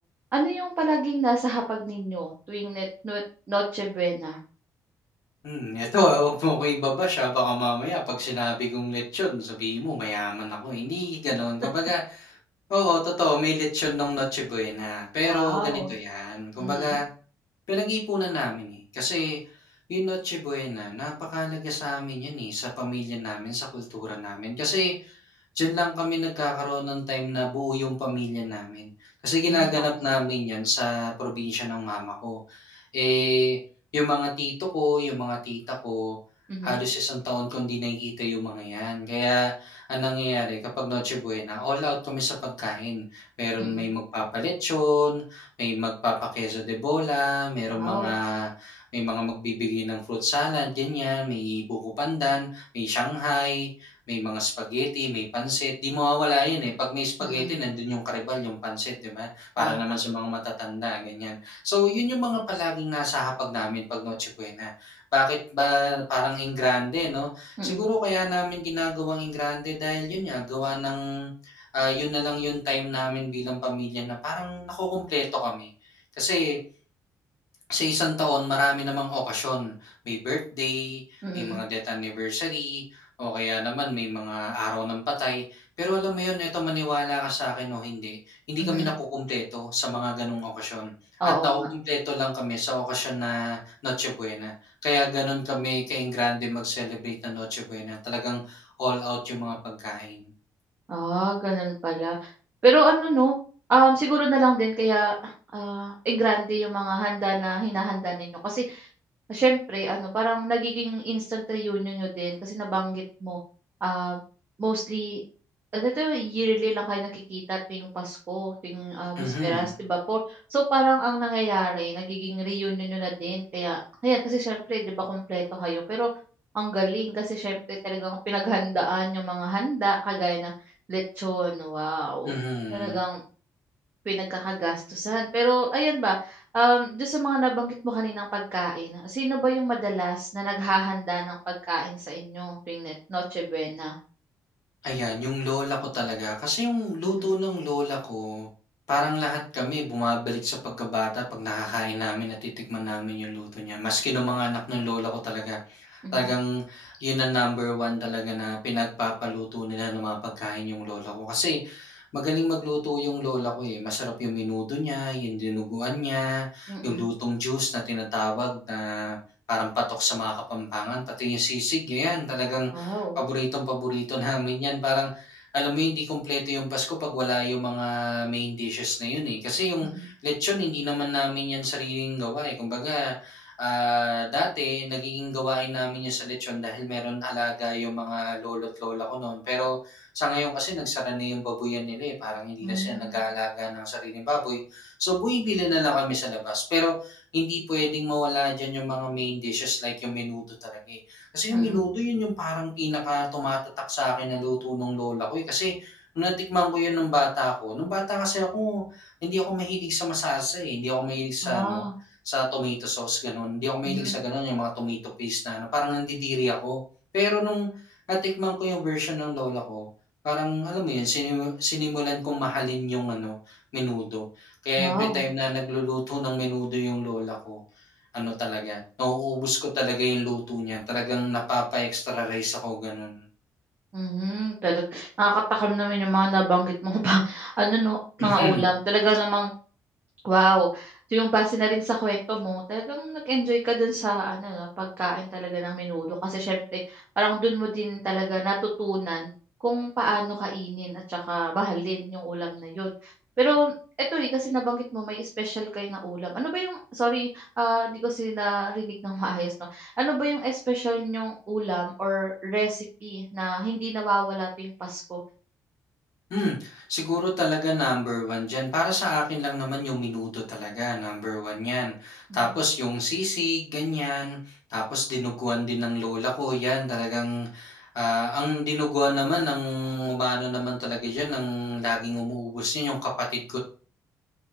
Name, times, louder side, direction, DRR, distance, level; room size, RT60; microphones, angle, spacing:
voice 1, 0.3-3.2 3.5-4.4 15.2-15.9 16.6-17.0 29.3-29.7 36.5-36.8 43.6-43.8 47.7-48.1 57.2-57.5 59.6-59.7 67.6-67.8 81.2-81.6 88.6-88.9 91.2-91.7 100.9-102.3 102.6-103.3 103.7-108.9 109.3-113.4 113.8-114.2 114.6-115.2 115.7-126.1 126.5-130.5 130.9-132.3 132.7-133.2 134.1-144.0 147.0-147.3 156.0-156.3 166.7-167.0 172.7-173.2 179.9-180.0 192.6-193.2 201.5-201.8 211.4-211.9 213.8-214.1 224.8-225.3 233.9-239.5 240.2-249.3 249.6-265.2, right 2 dB, 25° right, 0 dB, 0.6 m, -27 dB
voice 2, 5.4-12.4 12.7-17.1 17.7-19.4 19.9-25.2 25.5-33.6 33.9-36.2 36.6-76.6 77.7-90.9 91.4-100.2 119.2-119.7 132.2-133.0 144.8-148.5 148.9-169.2 169.5-203.6 203.9-211.8 212.2-216.8 217.1-217.7 218.1-219.9 220.2-227.6 228.1-233.2 238.2-238.6 266.3-283.6, left 2 dB, 65° left, 0 dB, 1.0 m, -28 dB
3.7 x 2.8 x 2.5 m, 0.39 s
cardioid pair, 140°, 7 cm